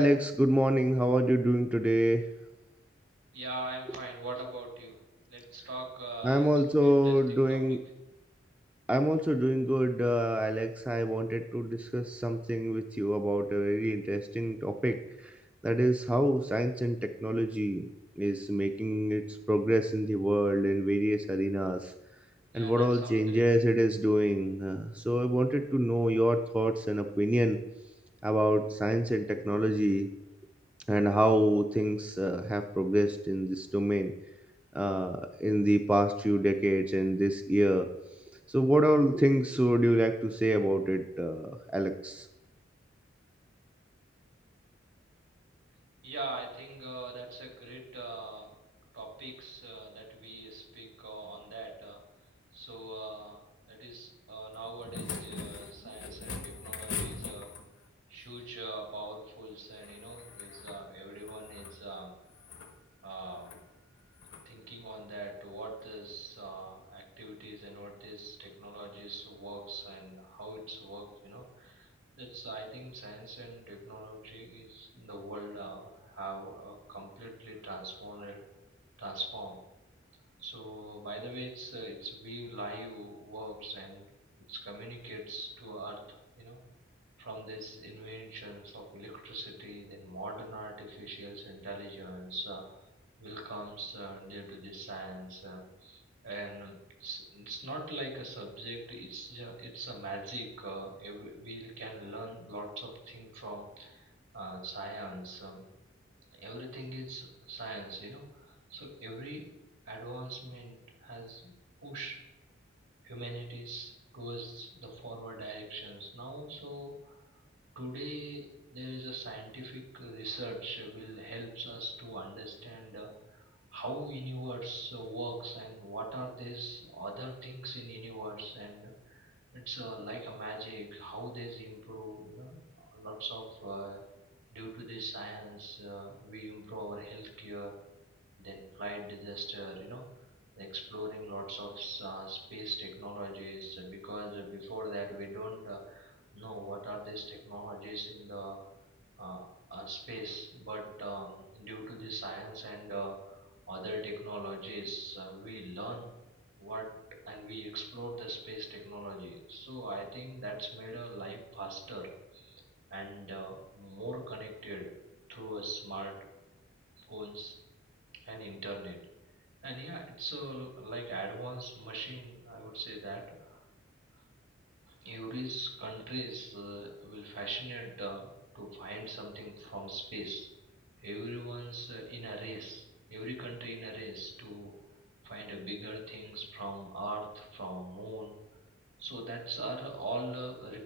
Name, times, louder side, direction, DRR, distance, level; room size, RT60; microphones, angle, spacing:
voice 1, 0.0-2.2 6.2-7.8 8.9-15.0 15.2-15.3 15.6-17.9 18.2-19.2 19.5-21.9 22.5-27.6 28.2-30.1 30.9-34.1 34.7-37.9 38.5-42.3, right 1 dB, 5° right, 6 dB, 0.4 m, -27 dB
voice 2, 3.3-5.0 5.3-7.8 22.5-23.4 46.0-48.5 48.9-52.0 52.5-57.5 58.1-62.2 63.0-63.6 64.4-71.9 72.2-78.4 79.0-79.6 80.4-84.1 84.4-86.6 87.2-92.8 93.2-105.7 106.4-109.5 109.9-112.2 113.0-117.4 117.8-123.4 123.7-132.6 132.9-134.0 134.5-137.7 138.4-140.0 140.6-148.6 149.2-156.1 156.6-156.9 157.3-162.6 162.9-164.9 165.3-166.1 167.0-167.5 168.2-169.0 169.6-173.6 174.9-180.5 181.0-184.7 185.2-188.6 189.0-190.8, right 2 dB, 85° right, 1 dB, 2.3 m, -42 dB
sound 1, 54.5-57.9 59.8-60.8 61.2-61.8 62.3-62.7 63.4-63.6 64.2-64.4 65.8-65.9, left 4 dB, 75° left, 1.2 m, -42 dB
10.5 x 3.5 x 5.6 m, 0.99 s
head